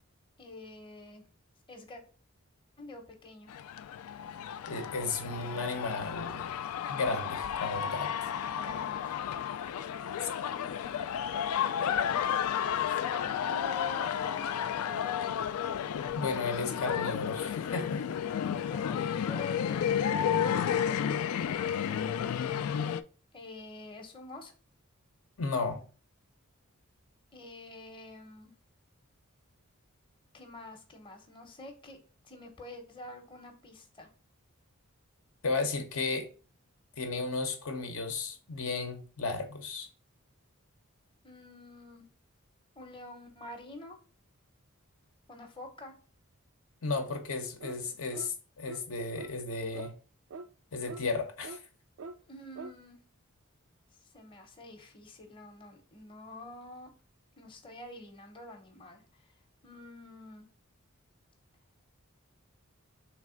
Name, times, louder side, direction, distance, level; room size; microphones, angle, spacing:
voice 1, 0.4-1.2 1.7-2.0 2.8-3.5 8.5-9.1 10.1-11.0 11.8-15.1 18.7-20.8 21.1-21.8 23.3-24.5 27.3-28.5 30.3-32.0 32.2-34.1 41.2-42.0 42.8-44.0 45.3-45.9 52.3-53.0 54.1-56.9 57.4-59.0 59.6-60.5, left 2 dB, 25° left, 0.7 m, -47 dB
sound 1, 3.5-23.0, left 8 dB, 90° left, 0.3 m, -32 dB
voice 2, 4.7-6.5 6.9-8.1 16.1-18.0 25.4-25.8 35.4-36.3 37.0-39.9 46.8-49.9 50.7-51.6, left 3 dB, 75° left, 0.8 m, -34 dB
sound 2, 47.6-47.8 48.1-48.3 48.7-48.9 49.2-49.3 49.7-49.9 50.3-50.5 50.9-51.0 51.4-51.6 52.0-52.2 52.6-52.8, right 3 dB, 65° right, 0.4 m, -44 dB
3.3 x 3.3 x 4.8 m
head